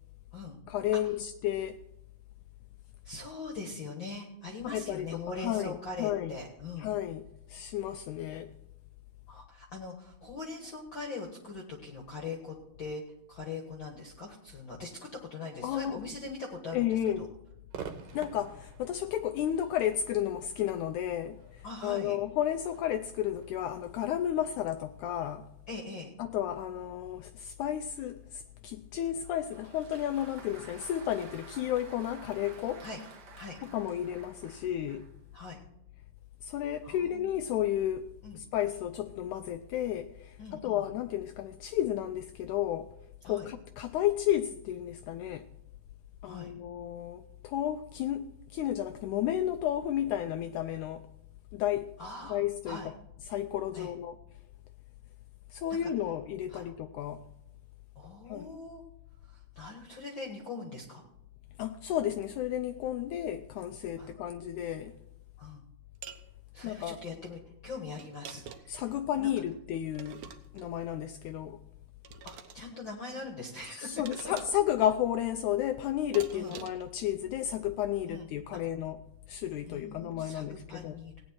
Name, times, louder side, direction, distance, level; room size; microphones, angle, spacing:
voice 1, 0.7-1.8 4.7-6.4 6.8-8.5 15.6-16.0 16.7-17.3 18.1-25.5 26.2-32.8 33.6-35.1 36.4-42.9 43.2-45.5 46.2-51.0 51.5-52.0 52.3-52.8 53.3-54.2 55.5-57.2 58.3-58.5 61.6-64.9 66.6-67.0 68.7-70.2 70.5-71.6 73.7-79.0 79.3-81.0, left 11 dB, 80° left, 1.8 m, -32 dB
voice 2, 3.0-6.9 9.3-13.0 13.3-17.2 21.6-22.2 25.7-26.1 32.8-33.0 33.4-33.6 35.3-35.6 36.8-37.3 38.2-38.4 40.4-40.9 43.2-43.5 46.2-46.5 52.0-52.9 53.7-53.9 55.7-55.9 56.5-56.6 57.9-58.8 59.3-61.0 64.0-64.1 65.4-65.6 66.5-68.8 69.2-69.3 72.2-74.3 76.3-76.5 78.1-78.3 79.7-81.1, left 3 dB, 45° left, 1.7 m, -42 dB
Crowd / Fireworks, 17.7-25.0, right 7 dB, 85° right, 2.7 m, -50 dB
Applause, 29.0-35.2, right 4 dB, 50° right, 1.2 m, -52 dB
sound 1, 66.0-66.3 68.0-68.8 69.9-70.7 72.0-72.6 74.1-74.7 76.1-76.9, right 7 dB, 70° right, 1.9 m, -46 dB
17.0 x 9.4 x 4.4 m
omnidirectional pair, 3.8 m